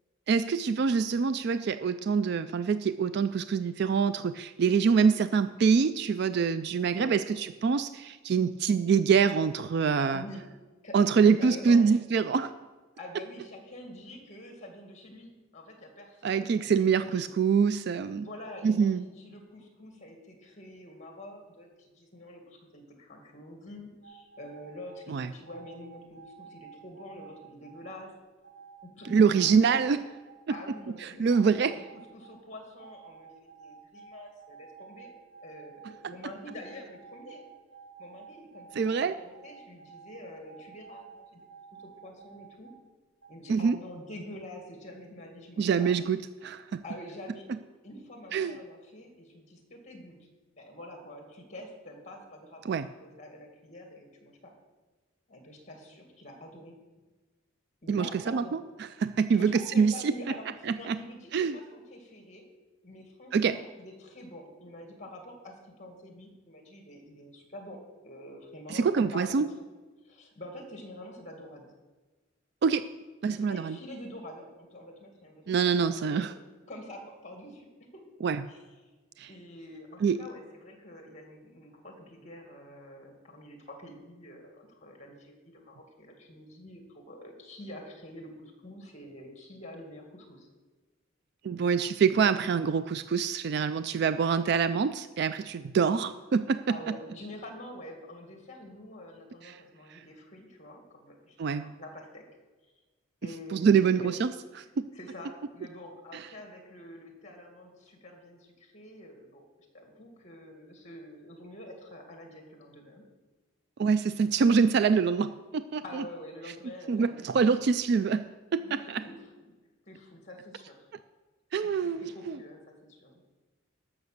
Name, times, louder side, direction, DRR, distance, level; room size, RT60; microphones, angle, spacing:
voice 1, 0.3-10.2 10.9-12.5 16.2-18.3 18.6-19.0 25.1-25.3 29.1-30.0 30.5-30.6 31.0-31.7 38.8-39.2 43.5-43.8 45.6-46.8 48.3-48.6 52.6-52.9 57.9-58.6 59.0-60.1 60.9-61.0 61.3-61.6 63.3-63.6 68.7-69.5 72.6-72.9 73.2-73.8 75.5-76.3 78.2-78.4 79.2-79.3 80.0-80.2 91.4-96.8 99.9-100.0 101.4-101.7 103.5-104.3 104.8-104.9 106.1-106.3 113.8-116.0 116.9-118.2 118.5-119.0 121.5-122.4, right 6 dB, 55° right, 12 dB, 0.3 m, -25 dB
voice 2, 10.8-11.9 12.9-17.3 18.2-28.1 28.8-29.8 30.5-33.3 33.6-35.1 35.4-37.4 38.0-41.4 41.8-42.7 43.3-45.9 46.8-47.5 47.8-50.2 50.6-52.7 53.0-54.5 55.3-56.7 57.8-58.5 59.3-60.5 60.7-62.5 62.8-69.5 70.0-71.7 73.3-76.3 76.7-77.7 77.9-78.0 78.5-78.6 79.3-90.5 96.7-102.2 102.6-102.7 103.2-104.1 104.9-109.5 109.7-113.0 115.8-117.6 118.6-119.6 119.9-120.9 121.7-123.2, left 1 dB, 35° left, 2 dB, 2.1 m, -46 dB
sound 1, 24.0-25.0 25.5-28.0 28.4-30.8 31.1-32.3 32.8-36.0 36.5-42.7 43.2-43.3, right 6 dB, 75° right, 4.0 m, -51 dB
13.5 x 6.1 x 6.6 m, 1.3 s
head